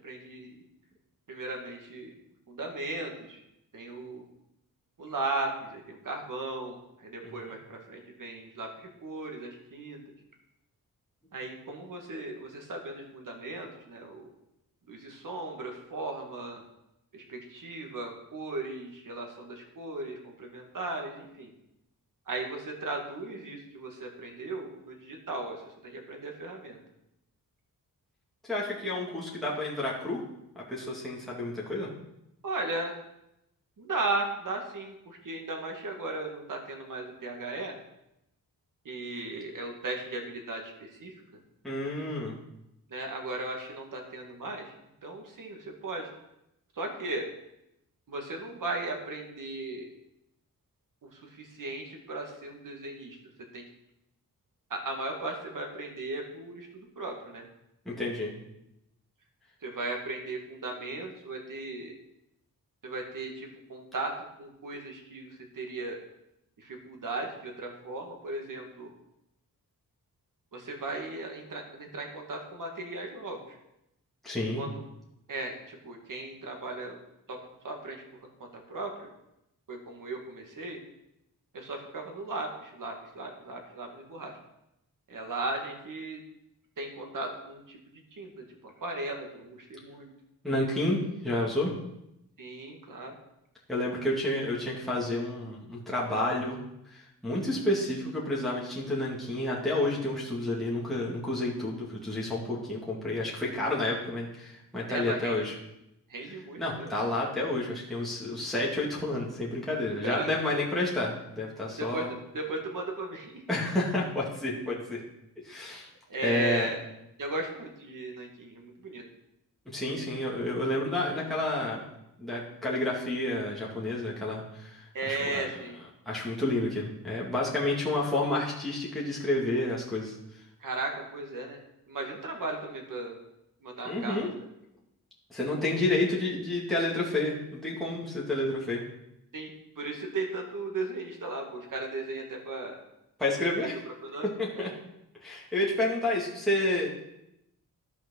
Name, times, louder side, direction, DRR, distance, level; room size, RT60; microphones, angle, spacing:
voice 1, 0.0-0.6 1.3-2.1 2.5-3.4 3.7-4.3 5.0-10.0 11.3-14.3 14.9-16.6 17.1-21.5 22.3-26.8 32.4-33.0 33.8-37.8 38.9-41.1 42.9-44.7 45.0-46.1 46.8-47.3 48.1-49.9 51.0-53.2 53.5-53.6 54.7-57.4 59.6-61.9 62.8-64.1 64.4-65.3 65.5-66.0 66.6-68.9 70.5-73.6 74.4-74.7 75.3-77.0 77.3-77.4 77.6-78.0 78.4-79.1 79.7-80.8 81.5-84.3 85.1-86.2 86.8-87.8 88.1-90.1 92.4-93.1 104.9-105.5 106.1-106.9 110.0-110.3 111.7-112.1 112.3-113.4 116.1-116.8 117.2-119.0 124.9-125.8 130.6-131.6 131.9-133.2 133.6-134.2 139.3-139.5 139.8-142.8 143.4-143.5 144.0-144.7, right 2 dB, 60° right, 2 dB, 2.2 m, -36 dB
voice 2, 28.5-30.2 30.6-31.9 41.6-42.3 57.9-58.3 74.2-74.6 90.4-91.7 93.7-96.6 96.9-105.5 106.6-112.1 113.5-115.0 115.4-115.9 116.2-116.7 119.7-121.8 122.2-125.5 126.1-130.2 133.8-134.3 135.3-138.8 143.2-143.8 144.2-144.7 145.2-146.9, left 1 dB, ahead, -6 dB, 2.3 m, -30 dB
11.5 x 6.3 x 6.4 m, 0.84 s
wide cardioid pair, 160°, 36 cm